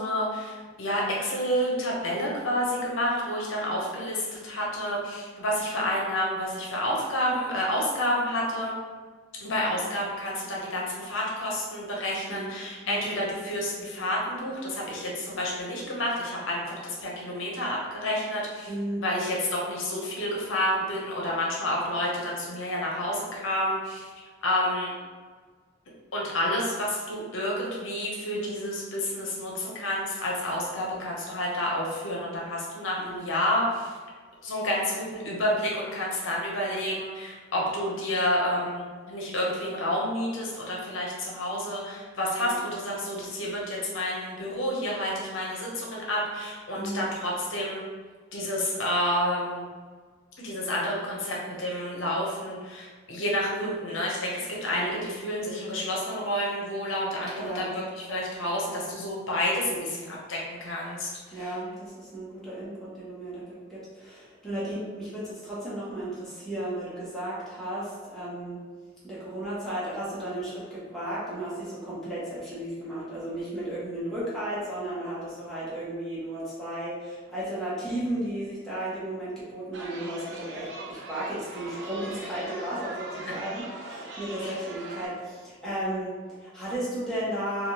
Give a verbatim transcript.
ja, Excel-Tabelle quasi gemacht, wo ich dann aufgelistet hatte, was ich für Einnahmen, was ich für Aufgaben, äh, Ausgaben hatte. Bei Ausgaben kannst du dann die ganzen Fahrtkosten berechnen. Entweder du führst ein Fahrtenbuch, das habe ich jetzt zum Beispiel nicht gemacht. Ich habe einfach das per Kilometer abgerechnet, mhm. weil ich jetzt doch nicht so viel gefahren bin oder manchmal auch Leute dann zu mir ja nach Hause kamen. Ähm, und alles, was du irgendwie für dieses Business nutzen kannst, als Ausgabe kannst du halt da aufführen. Und dann hast du nach einem Jahr so einen ganz guten Überblick und kannst dann überlegen, ob du dir ähm, nicht irgendwie einen Raum mietest oder vielleicht zu Hause was hast, wo du sagst, so, das hier wird jetzt mein Büro, hier halte ich meine Sitzungen ab und dann trotzdem dieses, äh, dieses andere Konzept mit dem Laufen, je nach Kunden. Ne? Ich denke, es gibt einige, die fühlen sich in geschlossenen Räumen wohler und andere dann wirklich vielleicht draußen, dass du so beides ein bisschen abdecken kannst. Ja, das ist ein guter Input, den du mir da gibst. Du, Nadine, mich würde es jetzt trotzdem noch mal interessieren, weil du gesagt hast, ähm, in der Corona-Zeit hast du dann einen Schritt gewagt und hast dich so komplett selbstständig gemacht. Also nicht mit irgendeinem Rückhalt, sondern hattest du halt irgendwie nur zwei Alternativen, die sich da in dem Moment geboten haben. Du hast gesagt, ich wage jetzt den Sprung ins kalte Wasser sozusagen mit der Selbstständigkeit. Ähm, hattest du denn da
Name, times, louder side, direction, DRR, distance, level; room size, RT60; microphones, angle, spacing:
voice 1, 0.0-8.7 9.4-18.7 19.0-24.1 24.4-24.9 26.1-34.0 34.4-47.8 48.3-49.7 50.4-61.4 83.2-83.3 84.4-84.6, left 1 dB, 75° left, -3 dB, 0.8 m, -29 dB
voice 2, 18.7-19.0 33.0-33.2 42.4-42.6 46.7-47.0 54.7-54.9 57.4-57.6 59.7-59.8 61.3-68.6 69.0-87.7, right 1 dB, ahead, -10 dB, 0.8 m, -34 dB
Chatter, 79.7-85.1, right 2 dB, 60° right, 0.5 m, -40 dB
3.3 x 2.4 x 2.8 m, 1.5 s
head